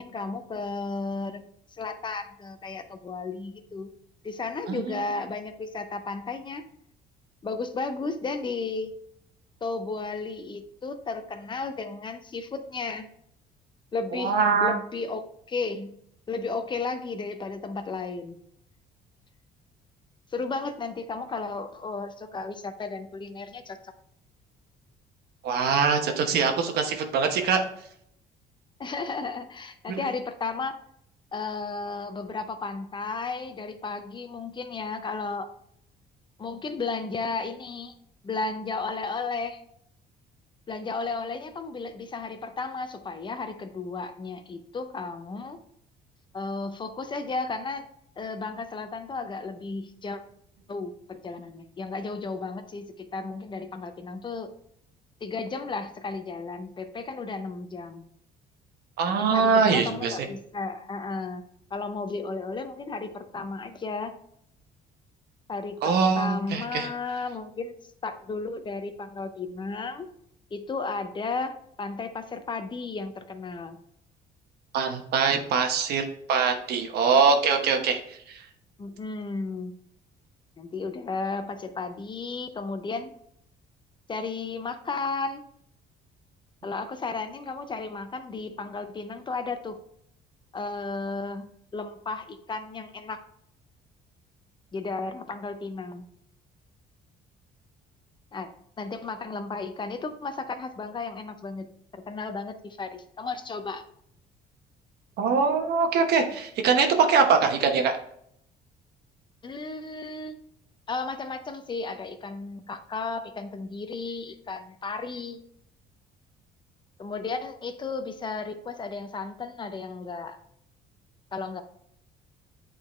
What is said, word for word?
kamu ke selatan, ke kayak Tobuali gitu. Di sana hmm. juga banyak wisata pantainya, bagus-bagus. Dan di Tobuali itu terkenal dengan seafoodnya, lebih wow. lebih oke, okay. lebih oke okay lagi daripada tempat lain. Seru banget nanti kamu kalau oh, suka wisata dan kulinernya cocok. Wah, cocok sih. Aku suka seafood banget sih, Kak. Nanti hari pertama uh, beberapa pantai dari pagi mungkin ya, kalau mungkin belanja ini, belanja oleh-oleh. Belanja oleh-olehnya kamu bisa hari pertama, supaya hari keduanya itu kamu uh, fokus aja, karena Bangka Selatan tuh agak lebih jauh perjalanannya. Ya nggak jauh-jauh banget sih, sekitar mungkin dari Pangkal Pinang tuh tiga jam lah sekali jalan. P P kan udah enam jam. Ah, iya juga sih. Uh -uh. Kalau mau beli oleh-oleh mungkin hari pertama aja. Hari oh, pertama okay, okay. mungkin start dulu dari Pangkal Pinang. Itu ada Pantai Pasir Padi yang terkenal. Pantai Pasir Padi. Oke, oke, oke. Hmm. Nanti udah Pasir Padi, kemudian cari makan. Kalau aku saranin kamu cari makan di Pangkal Pinang tuh ada tuh eh, lempah ikan yang enak di daerah Pangkal Pinang. Nah, nanti makan lempah ikan itu masakan khas Bangka yang enak banget, terkenal banget di Faris. Kamu harus coba. Oh, oke oke. Ikannya itu pakai apa, Kak? Ikannya, Kak? Hmm, uh, macam-macam sih. Ada ikan kakap, ikan tenggiri, ikan pari. Kemudian itu bisa request, ada yang santan, ada yang enggak. Kalau enggak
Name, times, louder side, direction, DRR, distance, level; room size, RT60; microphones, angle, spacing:
voice 1, 0.0-1.4 1.8-3.9 4.2-6.6 7.4-8.9 9.6-13.1 13.9-15.2 15.5-15.9 16.3-18.4 20.3-23.9 28.8-30.8 31.3-35.5 36.4-37.9 38.2-39.6 40.7-45.6 46.3-47.8 48.2-50.2 50.7-54.5 55.2-58.0 59.1-61.4 61.7-64.1 65.5-67.7 68.0-70.1 70.5-73.8 78.8-79.7 80.6-83.1 84.1-85.4 86.6-89.8 90.5-91.5 91.7-93.2 94.7-96.1 98.3-98.5 98.8-101.7 102.1-103.8 109.4-110.4 110.9-115.4 117.0-120.4 121.3-121.6, left 4 dB, 30° left, 9 dB, 0.6 m, -34 dB
voice 2, 4.7-5.0 14.2-14.7 25.4-27.6 29.9-30.0 59.0-60.2 65.8-66.9 74.7-78.4 105.2-107.9, right 5 dB, 70° right, 5 dB, 1.0 m, -23 dB
8.5 x 3.8 x 3.1 m, 0.71 s
cardioid pair, 110°, 17 cm